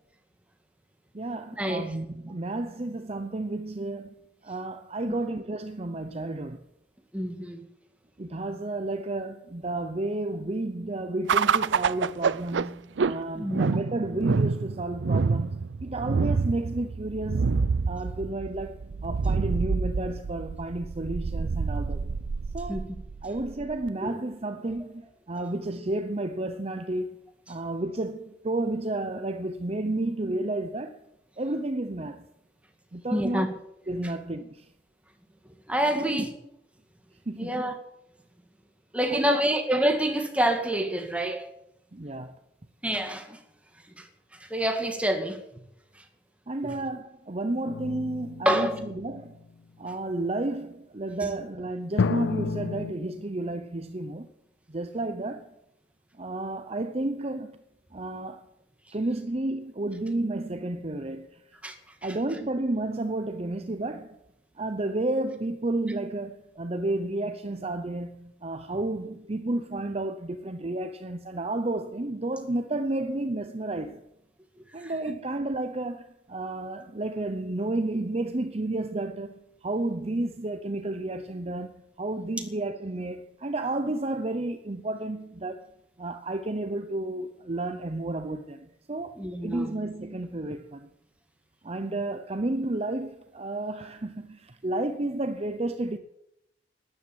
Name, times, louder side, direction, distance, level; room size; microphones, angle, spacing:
voice 1, 1.1-4.1 4.4-6.6 8.2-22.1 22.5-22.9 23.2-27.2 27.5-31.0 31.4-32.3 32.9-33.5 33.9-34.7 36.0-36.2 37.3-37.7 39.1-39.5 41.9-42.3 46.5-49.4 49.8-54.3 54.7-55.5 56.2-57.6 57.9-58.5 58.9-61.4 62.0-64.2 64.6-74.0 74.7-81.7 82.0-85.7 86.0-89.2 89.4-90.9 91.6-96.0, right 2 dB, 35° right, 0.8 m, -31 dB
voice 2, 7.1-7.6 13.3-13.7 22.7-22.8 24.0-24.1 33.1-33.5 35.7-36.3 37.4-37.7 38.9-41.4 42.8-43.4 44.0-44.1 44.4-45.4 48.5-48.8 61.6-61.7 89.2-89.7, right 1 dB, 5° right, 2.1 m, -27 dB
sound 1, 11.3-23.9, right 5 dB, 80° right, 0.5 m, -27 dB
sound 2, 47.6-49.4 52.0-52.9, left 4 dB, 85° left, 0.5 m, -31 dB
12.5 x 10.5 x 8.8 m
head